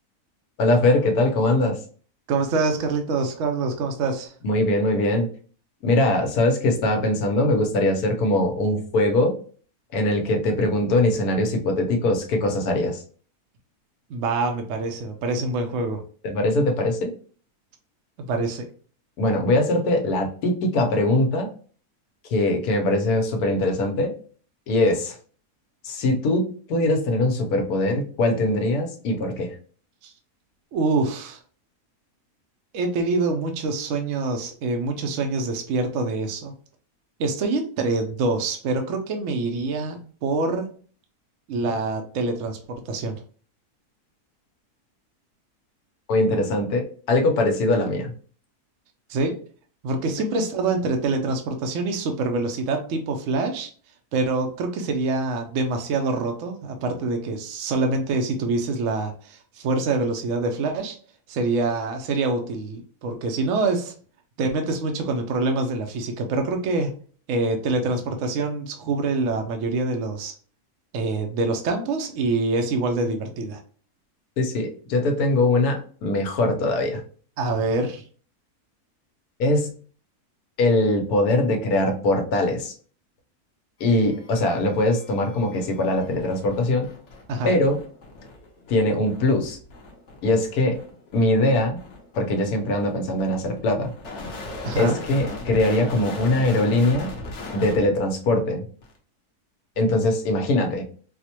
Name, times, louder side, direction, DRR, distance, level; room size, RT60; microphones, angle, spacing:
voice 1, 0.6-1.8 4.4-5.3 5.8-9.3 9.9-13.0 16.2-17.1 19.2-21.5 22.3-24.1 24.7-25.1 25.8-29.5 46.1-48.1 74.4-77.0 79.4-79.7 80.6-82.7 83.8-86.9 87.4-87.8 88.7-89.6 90.2-90.8 91.1-91.8 92.1-93.9 94.7-97.1 97.5-98.7 99.8-100.8, left 1 dB, 75° left, 3 dB, 1.2 m, -22 dB
voice 2, 2.3-4.3 14.1-16.0 18.2-18.6 30.0-30.1 30.7-31.4 32.7-36.5 37.2-40.7 41.5-43.2 49.1-49.3 49.8-53.7 54.1-61.0 61.3-63.9 64.4-66.9 67.3-70.3 70.9-73.6 77.4-78.0 87.3-87.6 94.6-95.0, right 3 dB, 65° right, 4 dB, 0.8 m, -25 dB
sound 1, 83.8-97.8 98.8-99.0, left 2 dB, 55° left, 0.9 m, -39 dB
4.3 x 2.1 x 2.8 m, 0.43 s
omnidirectional pair, 1.7 m